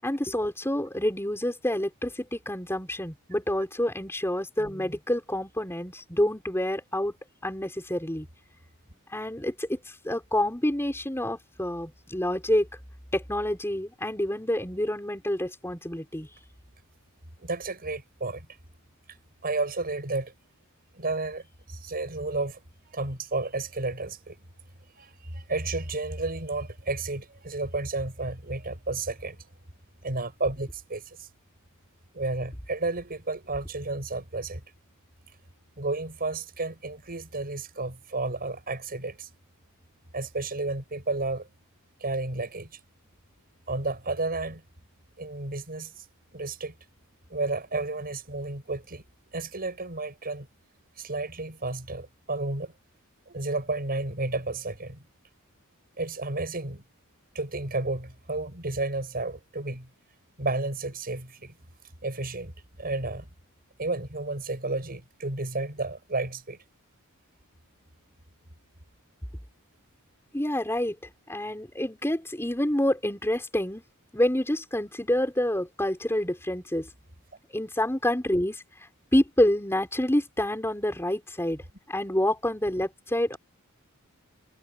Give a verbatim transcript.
And this also reduces the electricity consumption but also ensures the medical components don't wear out unnecessarily. And it's it's a combination of uh, logic, technology, and even the environmental responsibility. That's a great point. I also read that there is a rule of thumb for escalator speed. It should generally not exceed zero point seven five meter per second in our public spaces where elderly people or children are present. Going fast can increase the risk of fall or accidents, especially when people are carrying luggage. On the other hand, in business district where everyone is moving quickly, escalator might run slightly faster, around zero point zero point nine meter per second. It's amazing to think about how designers have to be balanced safely, efficient, and uh, even human psychology to decide the right speed. Yeah, right. And it gets even more interesting when you just consider the cultural differences. In some countries, people naturally stand on the right side and walk on the left side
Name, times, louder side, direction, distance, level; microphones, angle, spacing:
voice 1, 0.0-7.1 7.4-8.3 9.1-9.8 10.0-12.7 13.1-16.4 70.3-71.0 71.3-73.8 74.1-76.9 77.5-78.6 79.1-81.6 81.9-83.4, left 1 dB, 10° left, 5.8 m, -27 dB
voice 2, 17.4-18.5 19.4-20.3 20.9-21.4 21.7-22.6 22.9-24.4 25.0-29.4 30.0-31.0 32.1-34.6 35.8-39.3 40.1-41.5 42.0-42.7 43.7-44.6 45.2-45.9 46.3-46.7 47.3-49.0 49.3-50.5 51.0-52.7 53.3-55.0 56.0-56.8 57.3-59.9 60.4-61.5 62.0-62.5 62.8-63.3 63.8-66.6 77.3-77.4, right 2 dB, 45° right, 6.2 m, -32 dB
head